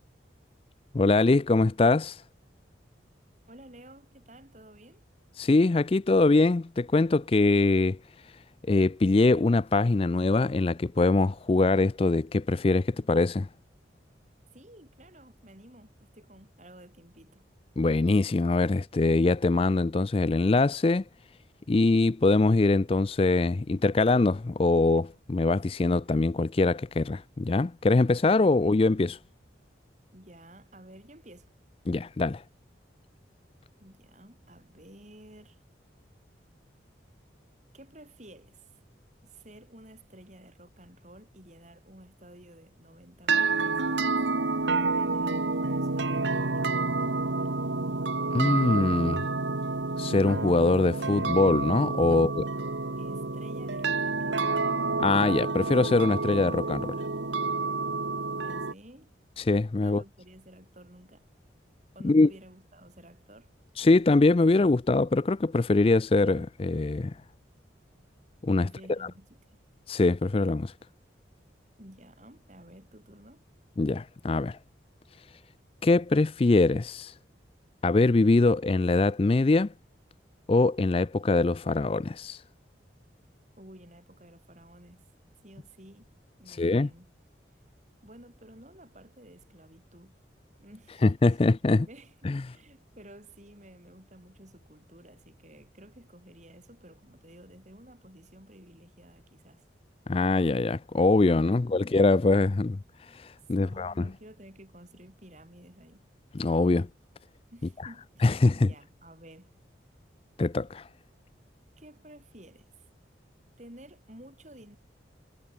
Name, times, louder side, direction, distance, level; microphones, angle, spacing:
voice 1, 0.9-2.2 5.4-8.0 8.7-13.5 17.8-21.0 21.7-29.2 31.9-32.4 48.3-49.3 50.0-52.3 55.0-57.0 59.4-60.0 62.0-62.3 63.8-67.1 68.4-68.7 69.0-69.1 69.9-70.7 73.8-74.6 75.8-77.1 77.8-79.7 80.5-82.4 86.5-86.9 91.0-91.9 92.2-92.4 100.1-102.8 103.1-104.1 106.3-106.9 108.2-108.7 110.4-110.9, left 3 dB, 30° left, 0.4 m, -23 dB
voice 2, 3.5-5.0 14.5-17.5 30.1-31.6 33.8-35.6 37.7-38.7 39.2-44.3 44.8-46.8 52.1-52.3 53.0-54.5 58.4-59.1 59.8-61.3 61.9-63.5 68.6-69.4 71.8-73.4 83.6-85.1 85.4-87.1 88.0-90.2 90.6-91.4 91.8-99.6 101.5-101.8 103.6-106.1 107.5-109.5 111.8-112.7 113.6-114.8, right 1 dB, 40° right, 7.3 m, -52 dB
sound 1, 43.3-58.7, right 3 dB, 80° right, 1.6 m, -29 dB
head